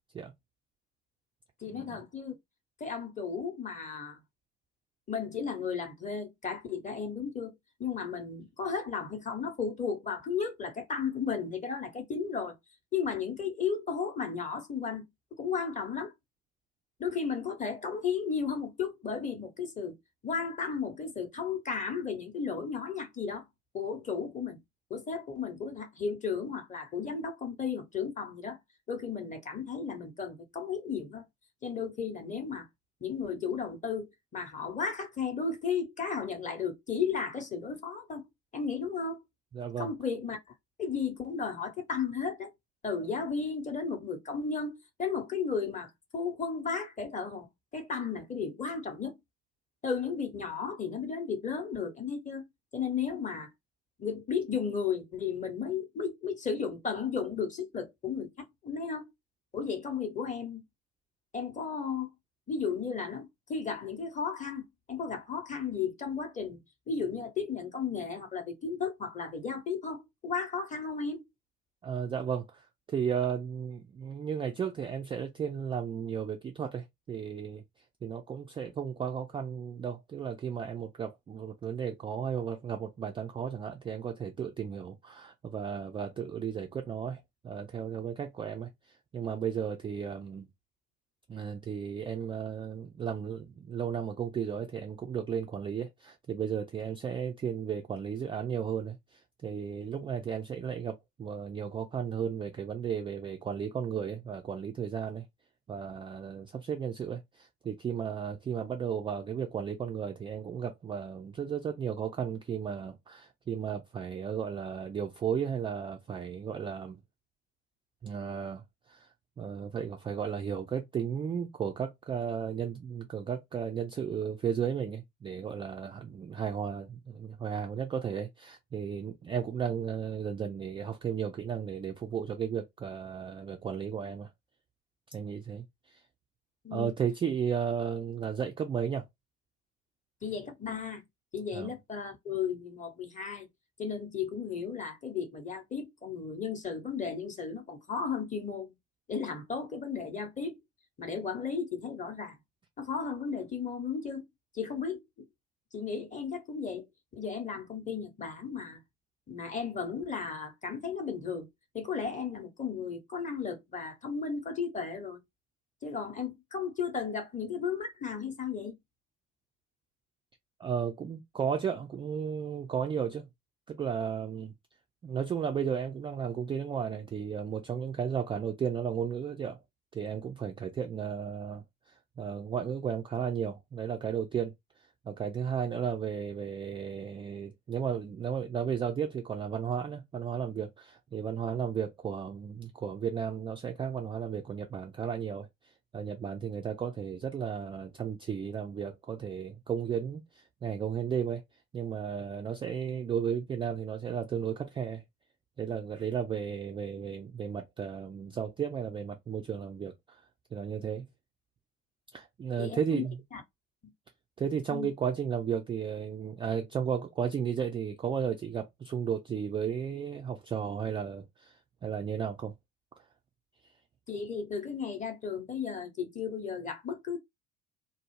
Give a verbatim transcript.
Dạ. Chị nói thật chứ cái ông chủ mà mình chỉ là người làm thuê, cả chị cả em, đúng chưa? Nhưng mà mình có hết lòng hay không nó phụ thuộc vào, thứ nhất là cái tâm của mình, thì cái đó là cái chính rồi. Nhưng mà những cái yếu tố mà nhỏ xung quanh cũng quan trọng lắm. Đôi khi mình có thể cống hiến nhiều hơn một chút, bởi vì một cái sự quan tâm, một cái sự thông cảm về những cái lỗi nhỏ nhặt gì đó của chủ của mình, của sếp của mình, của hiệu trưởng hoặc là của giám đốc công ty hoặc trưởng phòng gì đó, đôi khi mình lại cảm thấy là mình cần phải cống hiến nhiều hơn. Cho nên đôi khi là nếu mà những người chủ đầu tư mà họ quá khắt khe, đôi khi cái họ nhận lại được chỉ là cái sự đối phó thôi. Em nghĩ đúng không? Dạ vâng. Công việc mà cái gì cũng đòi hỏi cái tâm hết đó, từ giáo viên cho đến một người công nhân, đến một cái người mà phu khuân vác kẻ thợ hồ, cái tâm là cái điều quan trọng nhất. Từ những việc nhỏ thì nó mới đến việc lớn được, em thấy chưa? Cho nên nếu mà biết dùng người thì mình mới, mới, mới sử dụng, tận dụng được sức lực của người khác, em thấy không? Ủa vậy công việc của em, em có ví dụ như là nó khi gặp những cái khó khăn, em có gặp khó khăn gì trong quá trình ví dụ như là tiếp nhận công nghệ hoặc là về kiến thức hoặc là về giao tiếp không? Có quá khó khăn không em? À, dạ vâng. Thì uh, như ngày trước thì em sẽ thiên làm nhiều về kỹ thuật ấy, thì thì nó cũng sẽ không quá khó khăn đâu. Tức là khi mà em một gặp một vấn đề khó hay một, gặp một bài toán khó chẳng hạn, thì em có thể tự tìm hiểu và và tự đi giải quyết nó ấy, uh, theo theo cái cách của em ấy. Nhưng mà bây giờ thì um, thì em uh, làm lâu năm ở công ty rồi ấy, thì em cũng được lên quản lý ấy. Thì bây giờ thì em sẽ thiên về quản lý dự án nhiều hơn ấy. Thì lúc này thì em sẽ lại gặp uh, nhiều khó khăn hơn về cái vấn đề về về quản lý con người ấy, và quản lý thời gian ấy, và sắp xếp nhân sự ấy. Thì khi mà khi mà bắt đầu vào cái việc quản lý con người thì em cũng gặp uh, rất rất rất nhiều khó khăn khi mà khi mà phải uh, gọi là điều phối, hay là phải gọi là uh, Uh, vậy phải gọi là hiểu cách tính của các uh, nhân của các uh, nhân sự phía dưới mình ấy, để gọi là hài hòa hài hòa nhất có thể ấy. Thì em cũng đang uh, dần dần để học thêm nhiều kỹ năng để để phục vụ cho cái việc uh, về quản lý của em. Em nghĩ thế. Ừ. Uh, thế chị uh, là dạy cấp mấy nhỉ? Chị dạy cấp ba, chị dạy à. lớp uh, mười, mười một, mười hai. Cho nên chị cũng hiểu là cái việc mà giao tiếp con người, nhân sự, vấn đề nhân sự nó còn khó hơn chuyên môn. Để làm tốt cái vấn đề giao tiếp mà để quản lý, chị thấy rõ ràng nó khó hơn vấn đề chuyên môn, đúng chưa? Chị không biết, chị nghĩ em chắc cũng vậy. Bây giờ em làm công ty Nhật Bản mà mà em vẫn là cảm thấy nó bình thường, thì có lẽ em là một con người có năng lực và thông minh, có trí tuệ rồi. Chứ còn em không chưa từng gặp những cái vướng mắc nào hay sao vậy? Ờ, cũng có chứ, cũng có nhiều chứ. Tức là nói chung là bây giờ em cũng đang làm công ty nước ngoài này, thì một trong những cái rào cản đầu tiên đó là ngôn ngữ chị ạ. Thì em cũng phải cải thiện uh, uh, ngoại ngữ của em khá là nhiều. Đấy là cái đầu tiên. Và cái thứ hai nữa là về về nếu mà nếu mà nói về giao tiếp thì còn là văn hóa nữa, văn hóa làm việc. Thì văn hóa làm việc của của Việt Nam nó sẽ khác văn hóa làm việc của Nhật Bản khá là nhiều. Ở Nhật Bản thì người ta có thể rất là chăm chỉ làm việc, có thể cống hiến ngày cống hiến đêm ấy, nhưng mà nó sẽ đối với Việt Nam thì nó sẽ là tương đối khắt khe. Đấy là đấy là về về về về mặt uh, giao tiếp hay là về mặt môi trường làm việc thì là như thế. Uh, thế thì thế thì trong cái quá trình làm việc thì à, trong quá, quá trình đi dạy thì có bao giờ chị gặp xung đột gì với học trò hay là hay là như nào không? Chị thì từ cái ngày ra trường tới giờ chị chưa bao giờ gặp bất cứ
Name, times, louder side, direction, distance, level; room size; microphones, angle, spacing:
voice 1, 1.6-2.4 2.8-4.2 5.1-7.5 7.8-12.5 12.9-15.0 15.4-16.1 17.0-19.9 20.2-23.5 23.7-24.6 24.9-28.6 28.9-31.3 31.6-32.7 33.0-38.3 38.5-39.2 39.8-40.4 40.8-42.5 42.8-47.5 47.7-49.2 49.8-52.5 52.7-53.5 54.0-59.1 59.5-60.6 61.3-62.1 62.5-66.6 66.9-71.2 136.6-136.9 140.2-141.0 141.3-143.5 143.8-148.7 149.1-150.6 151.0-152.4 152.8-154.3 154.5-155.3 155.7-156.8 157.1-158.8 159.3-161.5 161.7-165.2 165.8-168.8 212.6-213.0 213.3-213.4 214.7-214.9 224.1-227.2, left 6 dB, 20° left, 0.9 m, -34 dB
voice 2, 39.5-39.9 71.8-77.6 78.0-88.7 89.1-90.5 91.3-105.3 105.7-117.0 118.0-118.6 118.9-119.1 119.4-134.3 135.1-136.0 136.7-139.1 141.5-141.7 170.6-173.3 173.7-174.5 175.0-179.6 179.9-181.6 182.2-184.5 185.1-195.5 195.9-201.4 201.7-205.0 205.6-210.2 210.5-211.1 212.1-213.2 214.4-222.5, right 7 dB, 15° right, 0.3 m, -34 dB
2.3 x 2.0 x 3.0 m
figure-of-eight pair, 65°, 33 cm